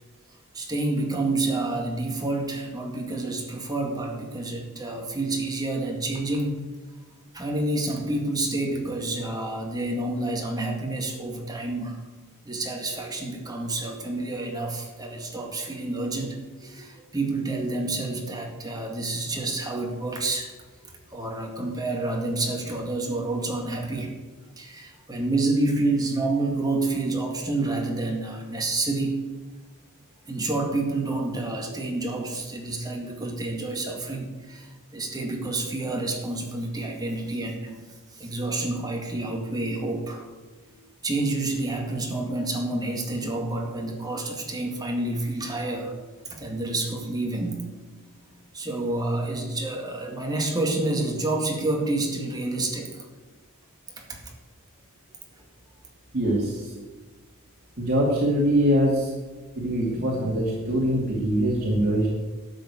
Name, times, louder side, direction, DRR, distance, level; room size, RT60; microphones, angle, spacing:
voice 1, 0.5-6.7 7.3-12.0 12.4-20.5 20.8-24.1 24.6-29.3 30.2-37.7 38.1-40.3 40.7-45.9 46.3-47.7 48.5-53.1 54.0-54.2, right 2 dB, 20° right, 1 dB, 2.0 m, -29 dB
voice 2, 56.1-56.7 57.8-59.1 59.6-62.1, equal, 45° right, -4 dB, 2.6 m, -23 dB
11.5 x 6.7 x 8.8 m, 1.3 s
head